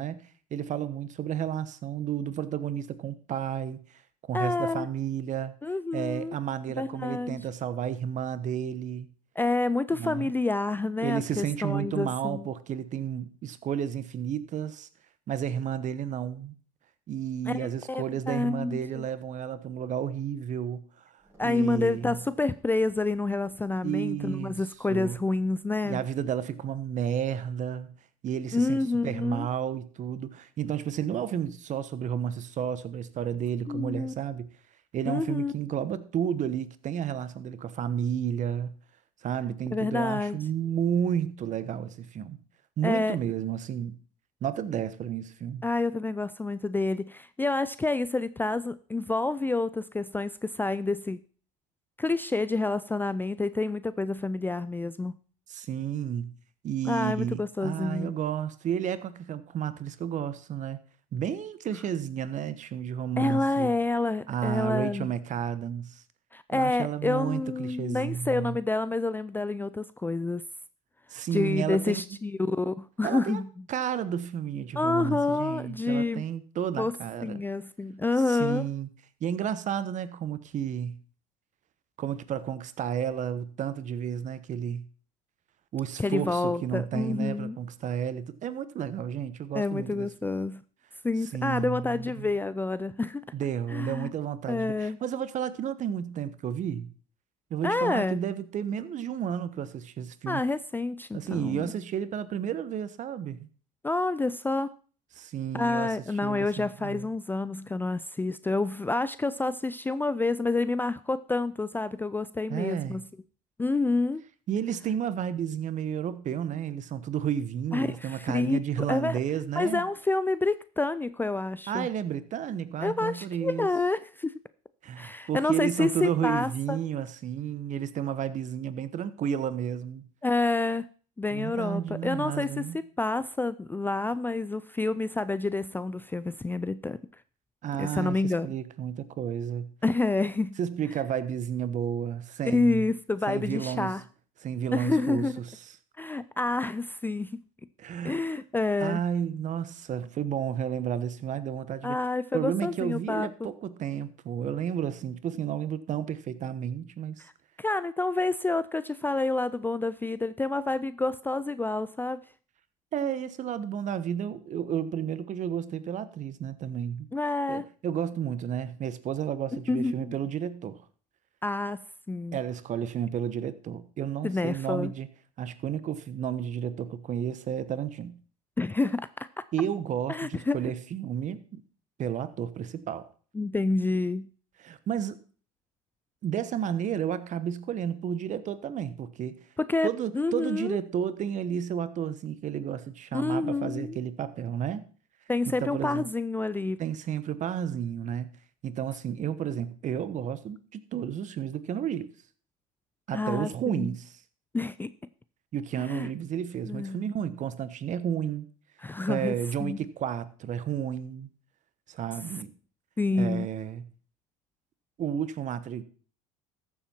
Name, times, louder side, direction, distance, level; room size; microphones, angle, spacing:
voice 1, 0.0-3.8 4.3-5.5 5.9-9.1 10.0-10.3 11.0-14.9 15.3-16.5 17.1-20.8 21.4-22.2 23.8-24.6 24.9-25.2 25.8-28.0 28.2-34.5 34.9-38.7 39.2-42.4 42.8-44.0 44.4-45.6 55.5-56.3 56.6-60.8 61.1-63.7 64.3-66.0 66.5-68.6 71.1-72.2 73.0-73.4 73.7-77.4 78.3-78.9 79.2-81.0 82.0-84.8 85.7-90.1 91.3-92.3 93.3-96.9 97.5-100.4 101.1-103.5 105.2-105.9 106.2-107.1 112.5-113.0 114.5-119.8 121.7-123.7 124.8-130.1 131.3-132.8 137.6-139.7 140.6-142.9 143.3-144.0 144.4-145.5 147.8-148.2 148.8-152.0 152.3-157.3 162.9-167.1 167.5-170.8 172.3-175.1 175.4-178.2 179.5-181.6 182.0-183.1 184.6-185.2 186.2-189.5 189.8-194.8 195.6-196.1 196.8-198.3 198.6-202.1 203.1-204.1 205.5-208.5 209.1-211.3 211.9-212.5 213.2-213.8 215.0-215.8, right 9 dB, 45° right, 1.0 m, -32 dB
voice 2, 4.3-4.9 5.6-6.4 6.8-7.4 9.4-12.4 17.4-19.1 21.4-26.0 28.5-29.5 33.7-34.1 35.0-35.5 39.7-40.4 42.8-43.2 45.6-51.2 52.0-55.1 56.8-58.1 63.2-65.1 66.3-70.4 71.3-73.5 74.8-76.2 76.8-76.9 77.2-78.7 86.0-87.6 89.5-90.6 91.0-93.2 93.7-94.1 94.5-95.0 97.6-98.2 100.3-101.7 103.8-104.7 105.5-113.0 113.6-114.2 117.7-119.2 119.6-121.9 122.8-124.3 125.0-126.8 130.2-130.9 131.2-137.0 137.8-138.5 139.8-140.6 142.4-144.0 144.7-145.4 146.0-147.4 148.0-149.0 151.8-153.5 157.6-162.2 167.1-167.6 169.5-170.1 171.4-172.4 174.2-174.9 178.6-179.3 180.1-180.6 183.3-184.3 189.6-190.8 193.1-194.0 195.3-196.8 203.1-203.9 204.5-204.9 205.8-206.1 206.7-207.0 208.8-209.8 213.0-213.5, left 3 dB, 10° left, 0.4 m, -28 dB
sound 1, 21.2-25.9, right 2 dB, 10° right, 5.3 m, -57 dB
13.5 x 7.3 x 4.4 m
hypercardioid pair, 85°, 18 cm